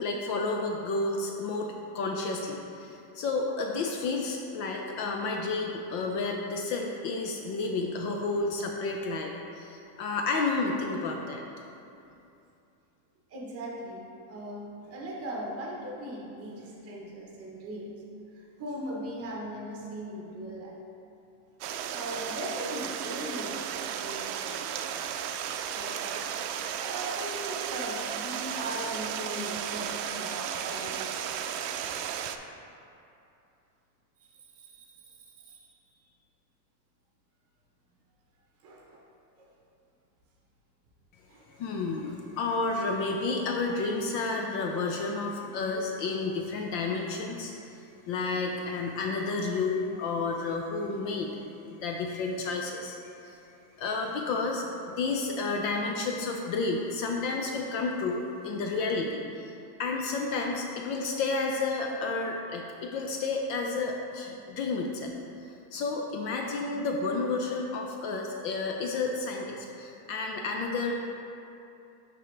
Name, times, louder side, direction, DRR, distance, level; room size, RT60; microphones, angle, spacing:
voice 1, 0.0-11.4 41.6-47.7 48.1-51.3 51.7-53.4 53.8-59.5 59.8-65.1 65.7-70.9, left 3 dB, 45° left, 1 dB, 0.5 m, -31 dB
voice 2, 13.3-18.0 18.3-20.8 21.9-24.9 25.7-26.2 26.8-31.6 34.5-35.7 35.9-36.1 38.6-39.1 39.4-39.5 41.3-41.5 49.9-50.0, right 1 dB, 30° right, -3 dB, 1.1 m, -39 dB
Stream, 21.6-32.4, right 9 dB, 75° right, 0.6 m, -34 dB
10.5 x 3.6 x 3.3 m, 2.7 s
supercardioid pair, 150°, 50 cm